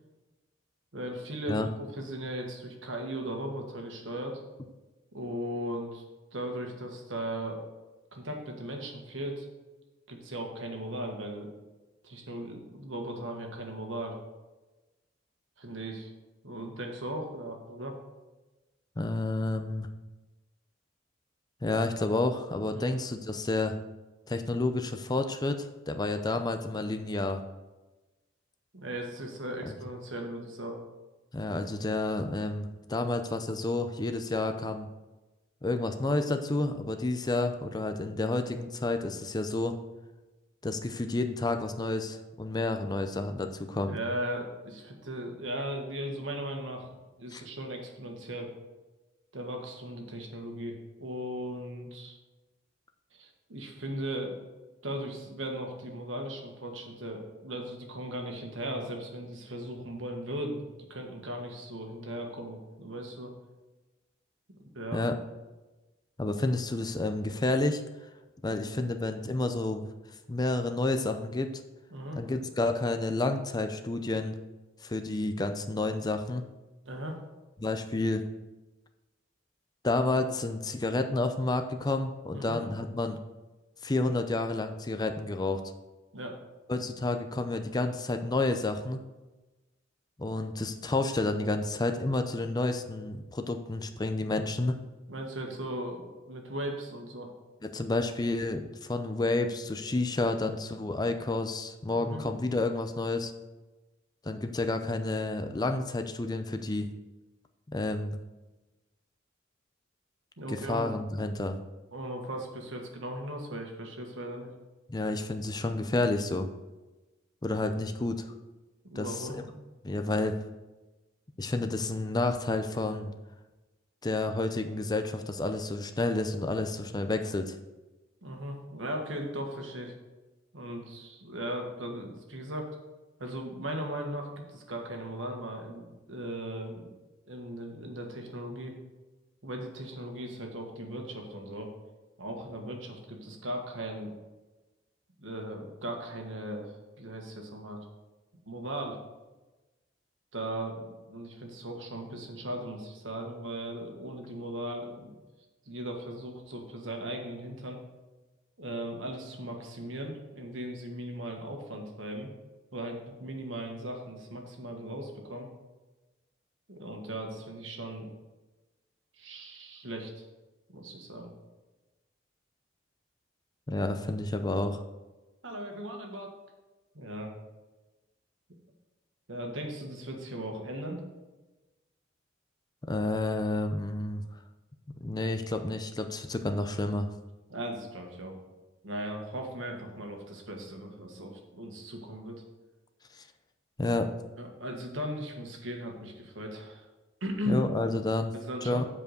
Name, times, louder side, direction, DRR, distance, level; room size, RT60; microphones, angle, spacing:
voice 1, 0.9-4.4 5.1-6.0 6.3-7.7 8.1-9.5 10.1-11.5 12.0-14.2 15.6-16.1 16.4-18.0 22.7-23.0 28.7-30.8 43.8-46.9 47.2-48.5 49.3-52.2 53.1-54.4 54.8-60.6 60.9-63.3 64.5-65.0 71.9-72.2 76.8-77.2 82.3-82.6 86.1-86.4 95.1-97.3 101.9-102.2 110.4-110.8 111.9-114.5 118.9-119.6 128.2-129.9 130.5-132.7 133.2-136.9 137.3-138.7 139.4-141.7 142.2-144.1 145.2-147.8 148.5-149.0 150.3-155.1 155.7-157.8 158.6-162.3 162.7-165.5 166.7-168.1 169.2-170.2 170.7-171.3 175.4-176.3 176.9-177.3 179.3-181.0 187.5-188.4 188.8-192.3 194.4-196.9 197.2-197.6 198.3-198.8, right 1 dB, 85° right, 2 dB, 1.6 m, -37 dB
voice 2, 19.0-19.9 21.6-23.8 24.3-27.4 29.6-29.7 31.3-34.9 35.6-39.8 40.6-44.0 47.3-47.4 64.9-65.2 66.2-67.8 68.4-69.9 70.3-71.6 72.2-74.3 74.8-76.5 77.6-78.2 79.8-83.2 83.8-85.6 86.7-89.0 90.2-94.8 97.6-103.3 104.2-106.9 107.7-108.2 110.5-111.6 114.9-116.5 117.4-118.2 119.0-119.3 119.8-120.4 121.4-123.1 124.0-127.6 173.7-174.8 182.9-184.2 185.0-187.1 193.1-193.2 193.8-194.1 197.5-198.3 198.7-198.9, left 2 dB, 20° left, 7 dB, 0.5 m, -30 dB
7.8 x 4.9 x 6.5 m, 1.1 s
head